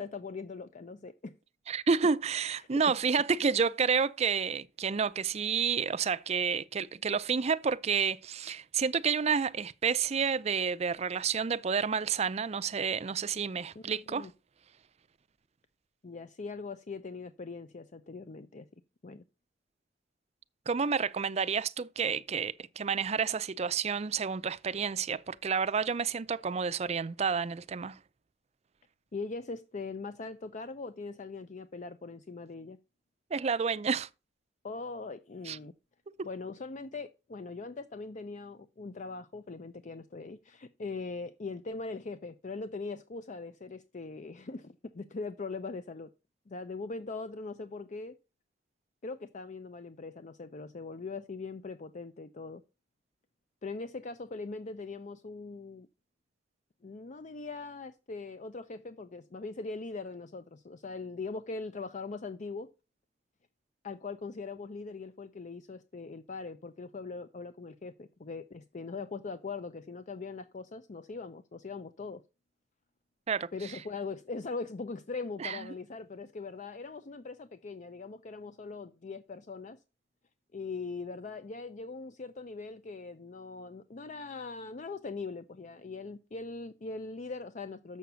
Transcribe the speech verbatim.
está poniendo loca, no sé. No, fíjate que yo creo que, que no, que sí, o sea, que, que, que lo finge porque siento que hay una especie de, de relación de poder malsana, no sé, no sé si me explico. Mm, Y así, algo así he tenido experiencias anteriormente, así. Bueno, ¿Cómo me recomendarías tú que, que, que manejara esa situación según tu experiencia? Porque la verdad yo me siento como desorientada en el tema. ¿y ella es este el más alto cargo o tienes a alguien a quien apelar por encima de ella? Es la dueña. Oh, mm, bueno, usualmente, bueno, yo antes también tenía un trabajo, felizmente que ya no estoy ahí, eh, y el tema del jefe, pero él no tenía excusa de ser este, de tener problemas de salud. O sea, de un momento a otro, no sé por qué, creo que estaba viendo mal la empresa, no sé, pero se volvió así bien prepotente y todo. Pero en ese caso, felizmente teníamos un, no diría este otro jefe, porque es- más bien sería el líder de nosotros. O sea, el, digamos que el trabajador más antiguo al cual consideramos líder y él fue el que le hizo este, el pare, porque él fue a hablar, a hablar con el jefe, porque este, nos había puesto de acuerdo que si no cambiaban las cosas, nos íbamos, nos íbamos todos. Claro. Pero eso fue algo, ex- es algo ex- un poco extremo para analizar, pero es que, verdad, éramos una empresa pequeña, digamos que éramos solo diez personas, y, verdad, ya llegó un cierto nivel que no, no, no era, no era sostenible, pues ya, y el, y el, y el líder, o sea, nuestro líder,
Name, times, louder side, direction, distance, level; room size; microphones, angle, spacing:
voice 1, 0.0-1.3 2.7-2.8 13.7-14.3 16.0-18.7 19.0-19.2 29.1-32.8 34.6-35.7 36.2-46.1 46.5-48.2 49.0-52.6 53.6-55.9 56.8-62.7 63.8-72.2 73.5-79.8 80.5-88.0, left 4 dB, 45° left, 0.5 m, -41 dB
voice 2, 1.7-14.3 20.7-28.0 33.3-34.1 35.5-35.6 36.2-36.3 73.3-73.5 75.4-75.7, right 6 dB, 35° right, 0.4 m, -30 dB
6.9 x 6.4 x 6.7 m
head